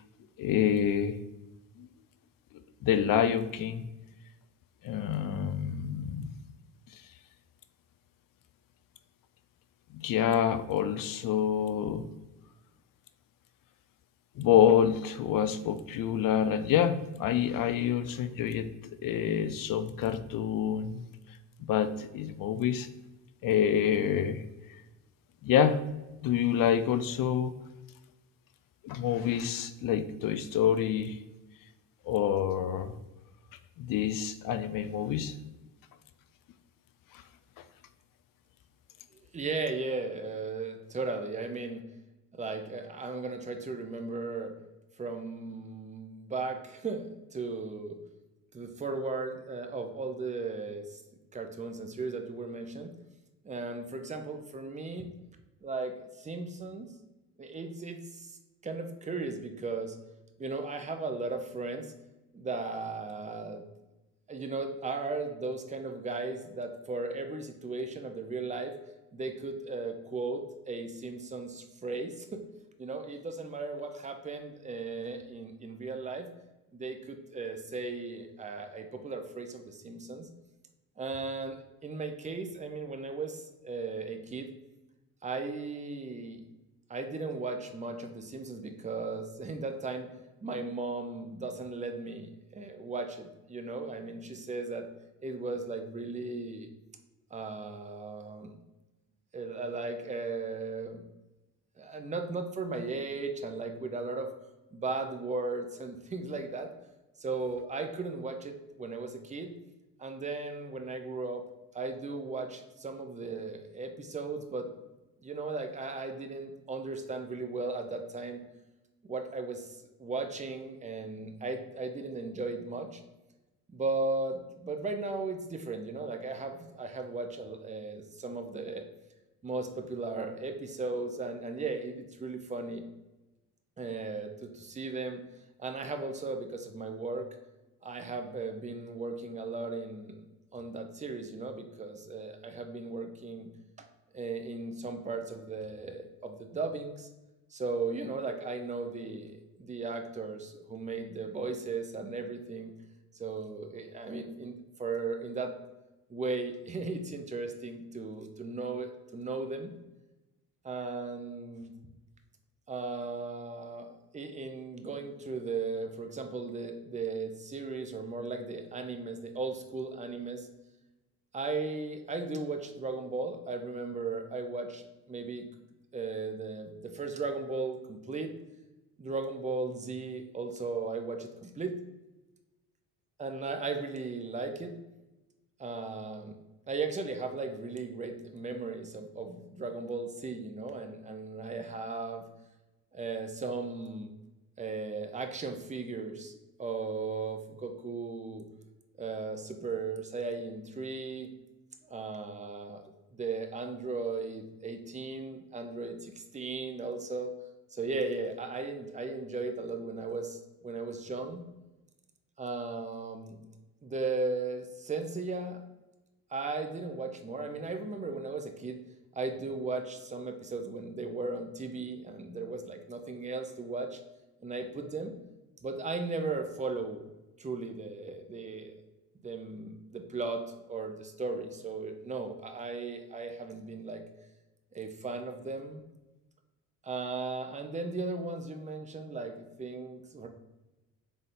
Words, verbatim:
eh, The Lion King, um, yeah, also Bolt was popular, and yeah, I I also enjoyed uh, some cartoon, but in movies. Uh, yeah, do you like also movies like Toy Story or these anime movies? Yeah, yeah, uh, totally. I mean, like uh, I'm gonna try to remember from back to to the forward uh, of all the s- cartoons and series that you were mentioned. And for example, for me, like Simpsons, it's it's kind of curious because you know I have a lot of friends that you know are those kind of guys that for every situation of the real life they could uh, quote a Simpsons phrase. You know, it doesn't matter what happened uh, in in real life, they could uh, say uh, a popular phrase of the Simpsons. And in my case, I mean, when I was uh, a kid, I I didn't watch much of The Simpsons because in that time my mom doesn't let me uh, watch it. You know, I mean, she says that it was like really um, uh, like uh, uh, not not for my age and like with a lot of bad words and things like that. So I couldn't watch it when I was a kid, and then when I grew up, I do watch some of the episodes, but you know, like I, I didn't understand really well at that time what I was watching, and I I didn't enjoy it much. But but right now it's different, you know. Like I have I have watched uh, some of the most popular episodes, and and yeah, it, it's really funny uh, to to see them. And I have also, because of my work, I have uh, been working a lot in on that series, you know, because uh, I have been working uh, in some parts of the of the dubbings. So you know, like I know the the actors who made the voices and everything. So eh, I mean, in for in that way, it's interesting to to know to know them. And uh, i- in going through the, for example, the the series, or more like the animes, the old school animes, I I do watch Dragon Ball. I remember I watched maybe uh, the the first Dragon Ball complete, Dragon Ball Z. Also, I watch it complete, and I, I really like it. Um, I actually have like really great memories of, of Dragon Ball Z, you know, and and I have uh, some uh, action figures of Goku, uh, Super Saiyan three, uh, the Android eighteen, Android sixteen also. So yeah, yeah, I I, en- I enjoyed it a lot when I was when I was young. Um, the Senseiya, I didn't watch more. I mean, I remember when I was a kid, I do watch some episodes when they were on T V and there was like nothing else to watch, and I put them. But I never follow truly the the the the plot or the story. So no, I I haven't been like a fan of them. Uh, and then the other ones you mentioned, like things.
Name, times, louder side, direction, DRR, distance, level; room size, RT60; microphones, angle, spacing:
voice 1, 0.4-1.2 1.8-1.9 2.8-3.8 4.8-6.3 6.9-7.0 9.9-12.1 14.4-18.7 19.0-21.0 21.6-22.9 23.4-24.4 25.4-25.8 26.2-27.5 28.8-31.2 32.0-32.9 33.8-35.4 37.1-37.2, left 9 dB, 45° left, 12 dB, 0.5 m, -27 dB
voice 2, 39.1-41.8 42.3-44.5 45.0-48.0 48.5-51.0 51.3-52.9 53.4-55.1 55.6-56.9 57.4-60.0 60.4-61.9 62.3-63.7 64.3-68.8 69.1-72.4 72.8-76.3 76.7-80.3 81.0-84.5 85.2-86.4 86.9-90.1 90.4-94.9 95.2-96.7 97.3-98.6 99.3-101.1 101.8-104.3 104.7-106.7 107.2-109.5 110.0-111.4 111.7-114.7 115.2-118.5 119.0-123.0 123.7-128.9 129.4-132.8 133.8-135.3 135.6-137.3 137.8-140.2 140.5-143.5 143.8-143.9 144.1-147.1 147.5-152.7 153.1-155.5 156.1-159.7 160.6-161.8 162.7-170.5 171.3-175.5 175.9-178.3 179.0-181.8 183.2-184.7 185.6-186.4 186.7-192.2 192.9-194.1 194.6-196.3 196.6-198.5 199.0-201.3 201.8-207.3 207.7-211.5 212.4-213.4 213.8-215.6 216.3-218.8 219.1-224.0 224.4-225.2 225.6-227.0 227.4-228.7 229.2-230.4 230.7-234.0 234.7-235.8 236.8-240.3, right 3 dB, 15° right, 6 dB, 0.6 m, -36 dB
4.0 x 3.6 x 3.4 m, 1.0 s
hypercardioid pair, 50°, 48 cm